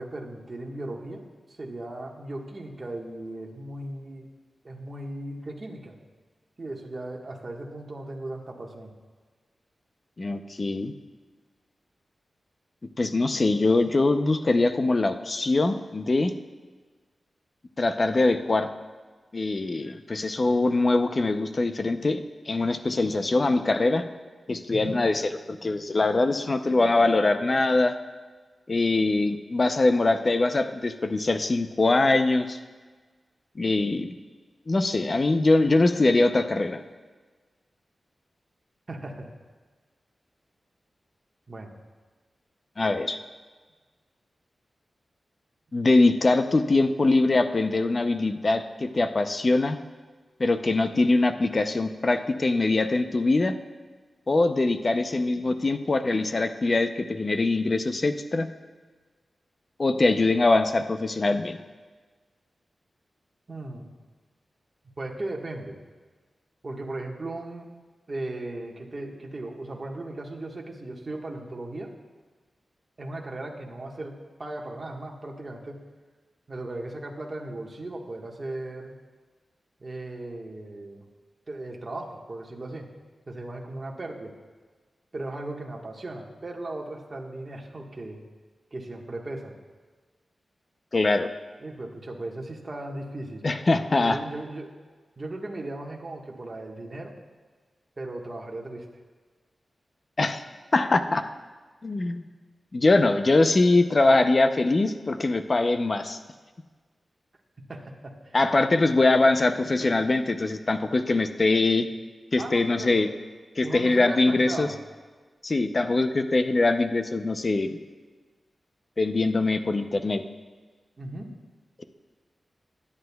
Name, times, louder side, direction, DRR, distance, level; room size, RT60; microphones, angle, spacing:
voice 1, 0.0-4.3 4.6-6.0 6.6-8.9 24.7-25.0 38.9-39.3 41.5-41.7 63.5-63.9 65.0-65.8 66.6-67.7 68.1-71.9 73.0-75.8 76.5-78.9 79.8-81.0 81.5-82.9 83.3-84.3 85.1-88.2 88.7-89.6 91.6-93.5 94.0-94.7 95.2-97.1 98.0-98.9 107.7-108.5 109.8-109.9 112.4-113.0 113.6-114.8 121.0-121.3, right 2 dB, 35° right, 0 dB, 1.5 m, -37 dB
voice 2, 10.2-10.9 13.0-16.3 17.8-18.7 19.3-24.0 24.5-28.0 28.7-32.6 33.6-34.1 34.7-36.8 42.8-43.2 45.7-49.8 50.4-53.5 54.3-58.5 59.8-61.6 90.9-91.3 93.4-94.2 100.2-100.4 100.7-101.2 101.8-102.2 102.7-106.2 108.3-111.9 112.3-113.1 113.6-114.7 115.4-117.8 119.0-120.2, left 2 dB, 40° left, 8 dB, 0.6 m, -23 dB
20.5 x 9.9 x 2.3 m, 1.4 s
wide cardioid pair, 120°, 0 cm